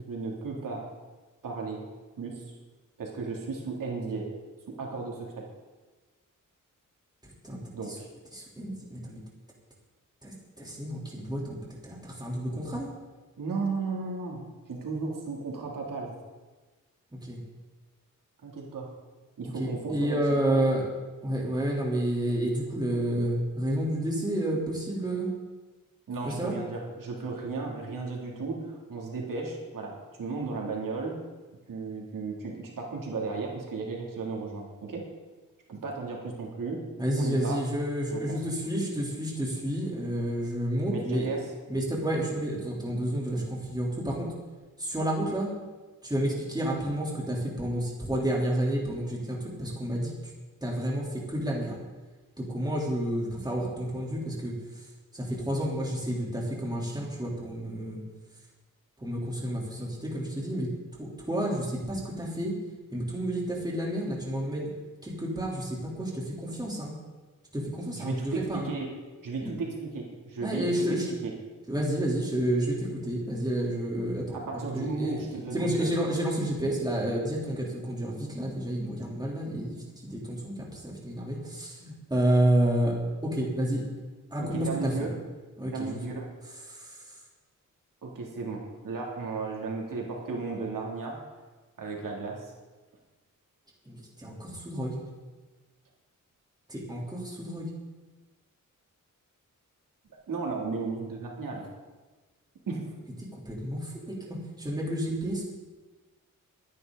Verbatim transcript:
Je ne peux pas parler plus parce que je suis sous N D A, sous accord de secret. Putain, t'es sous, t'es sous N D A, mais t'as signé dans quelle boîte? T'as fait un double contrat? Non, non, non, non, non, je suis toujours sous contrat papal. Ok. T'inquiète pas. Il faut okay. qu'on Et euh... Ouais, ouais, non, mais... Et du coup, le... raison du décès euh, possible? Non, je peux rien dire. Je peux rien, rien dire du tout. On se dépêche, voilà. Tu montes dans la bagnole, tu, tu, tu, tu, par contre, tu vas derrière parce qu'il y a quelqu'un qui va nous rejoindre, ok? Je peux pas t'en dire plus non plus. Vas-y, vas-y, je, je, je te suis, je te suis, je te suis. Euh, je monte. Mais, mais, mais stop, ouais, je attends deux secondes, là, je configure tout. Par contre, sur la route, là, tu vas m'expliquer rapidement ce que tu as fait pendant ces trois dernières années, pendant que j'étais un truc, parce qu'on m'a dit que tu as vraiment fait que de la merde. Donc au moins, je, je préfère avoir ton point de vue, parce que ça fait trois ans que moi j'essaie de taffer comme un chien, tu vois, pour me, pour me construire ma fausse identité, comme je t'ai dit. Mais toi, je sais pas ce que tu as fait, mais tout le monde me dit que tu as fait de la merde. Là, tu m'emmènes quelque part, je sais pas quoi, je te fais confiance. Hein. Je te fais confiance. Je vais tout expliquer. Je vais tout expliquer. Je vais ah, tout je, expliquer. Vas-y, vas-y, je, je vais t'écouter. Vas-y, je. Attends. À partir du moment c'est bon, j'ai lancé le G P S. Là, euh, dire ton gars de conduire vite, là, déjà, il me regarde mal, là, et vite, il détourne son cap, ça va vite m'énerver. Euh. Ok, vas-y. Raconte-moi ce que t'as fait. Ok. Ok, c'est bon. Là, on, je viens de me téléporter au monde de Narnia avec la glace. T'es encore sous drogue. T'es encore sous drogue. Non, là, on est au monde de Narnia, là. Mais t'es complètement fou, mec. Je vais mettre le G P S.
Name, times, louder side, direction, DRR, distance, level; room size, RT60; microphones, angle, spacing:
voice 1, 0.1-0.9 1.4-1.9 2.2-2.4 3.0-4.3 4.7-5.5 7.7-8.1 13.4-14.4 14.7-16.1 18.4-18.9 19.4-20.6 21.5-21.7 26.1-31.2 31.7-35.0 35.7-36.8 37.2-37.6 38.1-38.4 40.9-41.5 67.9-68.9 69.2-71.0 71.2-71.3 74.3-76.0 84.4-85.2 85.7-86.3 88.0-91.2 91.8-92.5 100.3-101.7 102.7-102.9, right 4 dB, 90° right, -2 dB, 3.1 m, -34 dB
voice 2, 7.2-7.6 8.3-9.2 10.2-12.9 17.2-17.4 19.6-20.8 21.2-25.3 26.2-26.6 37.0-41.3 41.7-44.3 44.8-45.5 46.0-50.1 50.6-51.8 52.4-54.5 55.1-58.0 59.0-60.7 61.0-62.6 62.9-64.7 65.0-66.9 67.5-68.7 69.4-69.5 70.4-71.1 71.7-74.4 74.7-75.2 75.5-83.0 83.2-83.8 84.3-85.1 85.6-86.0 86.7-86.9 93.9-95.0 96.7-97.7 103.5-104.2 104.6-105.4, right 1 dB, 10° right, -3 dB, 3.6 m, -30 dB
22.5 x 10.0 x 4.1 m, 1.3 s
wide cardioid pair, 120°, 32 cm